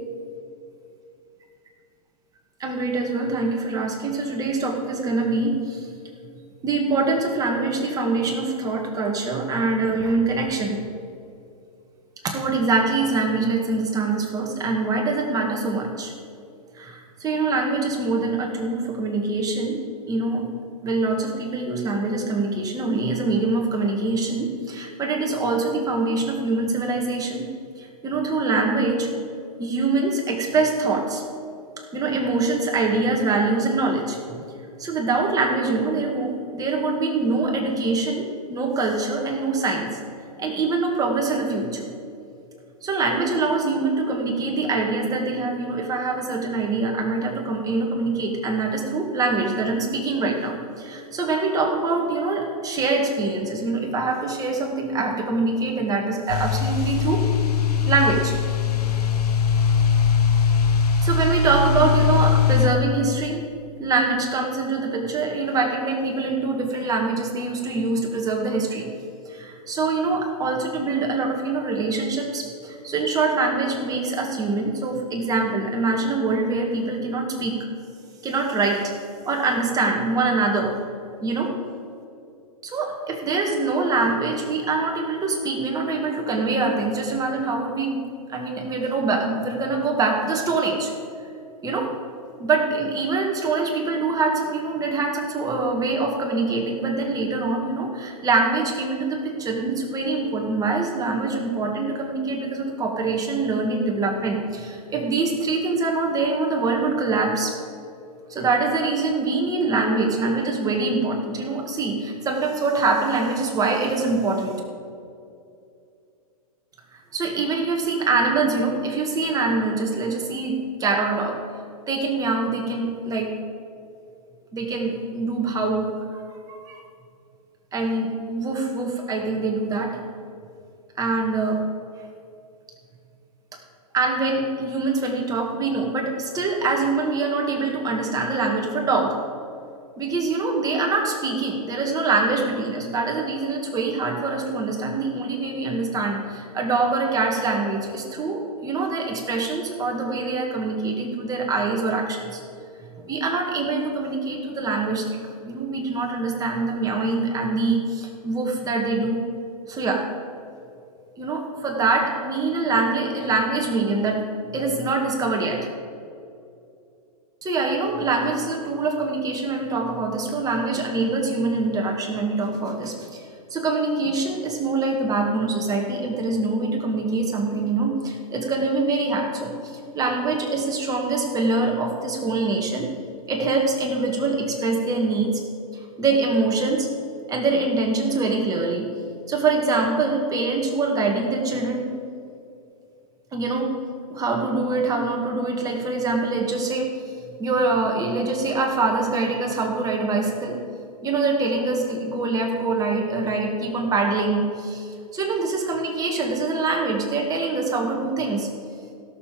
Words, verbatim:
I'm great as well. Thank you for asking. So today's topic is gonna be the importance of language, the foundation of thought, culture, and uh, human connection. So what exactly is language? Let's understand this first. And why does it matter so much? So you know, language is more than a tool for communication. You know, well, lots of people use language as communication only as a medium of communication, but it is also the foundation of human civilization. You know, through language, humans express thoughts, you know, emotions, ideas, values, and knowledge. So without language, you know, there wo- there would be no education, no culture, and no science, and even no progress in the future. So language allows human to communicate the ideas that they have. You know, if I have a certain idea, I might have to com- you know communicate, and that is through language that I'm speaking right now. So when we talk about you know share experiences, you know, if I have to share something, I have to communicate, and that is absolutely through language. So when we talk about you know preserving history, language comes into the picture. You know, back in then people into different languages they used to use to preserve the history. So you know also to build a lot of you know relationships. So in short, language makes us human. So for example, imagine a world where people cannot speak, cannot write, or understand one another. You know. So if there is no language, we are not able to speak. We are not able to convey our things. Just imagine how would we. I mean, we're gonna go back. We're gonna go back to the Stone Age. You know. But in, even in Stone Age, people do had some, you know, did had some so, uh, way of communicating. But then later on, you know, language came into the picture, and it's very important. Why is language important to communicate? Because of the cooperation, learning, development. If these three things are not there, you know, the world would collapse. So that is the reason we need language. Language is very important. You know, see, sometimes what happens, language is why it is important. So even if you've seen animals, you know, if you see an animal, just let's just see cat or dog, they can meow, they can like, they can do howl and woof woof. I think they do that, and uh, and when humans when we talk we know, but still as human we are not able to understand the language of a dog because you know they are not speaking. There is no language between us. So that is the reason it's very hard for us to understand. The only way we understand a dog or a cat's language is through you know their expressions or the way they are communicating through their eyes or actions. We are not able to communicate through the language thing. You know, we do not understand the meowing and the woof that they do. So yeah, you know, for that we need a language language medium that it is not discovered yet. So yeah, you know, language is a tool of communication when we talk about this. So language enables human interaction when we talk about this. So communication is more like the backbone of society. If there is no way to communicate something, you know, it's gonna be very hard. So language is the strongest pillar of this whole nation. It helps individuals express their needs, their emotions, and their intentions very clearly. So for example, parents who are guiding their children, you know, how to do it, how not to do it. Like for example, let's just say your uh, let's just say our fathers guiding us how to ride a bicycle. You know, they're telling us go left, go right, uh, right, keep on paddling. So you know, this is communication. This is a language. They're telling us how to do things.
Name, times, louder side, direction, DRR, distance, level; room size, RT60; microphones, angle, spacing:
voice 1, 2.6-5.9 6.6-10.8 12.2-16.1 16.7-19.8 20.1-20.5 20.8-27.5 27.8-29.1 29.6-31.2 31.9-34.4 34.8-40.0 40.4-41.8 42.8-57.2 57.8-58.4 61.0-63.5 63.8-68.9 69.3-77.6 78.2-78.9 79.2-80.8 81.2-81.5 82.6-88.0 88.3-90.9 91.6-91.9 92.4-107.6 108.3-114.6 117.1-121.4 121.9-123.3 124.5-126.2 126.5-126.8 127.7-130.0 131.0-131.6 133.9-139.2 140.0-152.4 152.9-159.2 159.7-160.1 161.2-164.2 164.5-165.7 167.4-173.2 173.5-182.9 183.3-185.3 185.7-186.9 187.3-188.9 189.3-191.9 193.3-193.7 194.1-196.9 197.4-200.6 201.0-208.5, right 3 dB, 20° right, 1 dB, 2.0 m, -24 dB
sound 1, 56.3-62.7, left 6 dB, 80° left, 1.1 m, -20 dB
16.5 x 7.1 x 4.9 m, 2.5 s
hypercardioid pair, 120°, 20 cm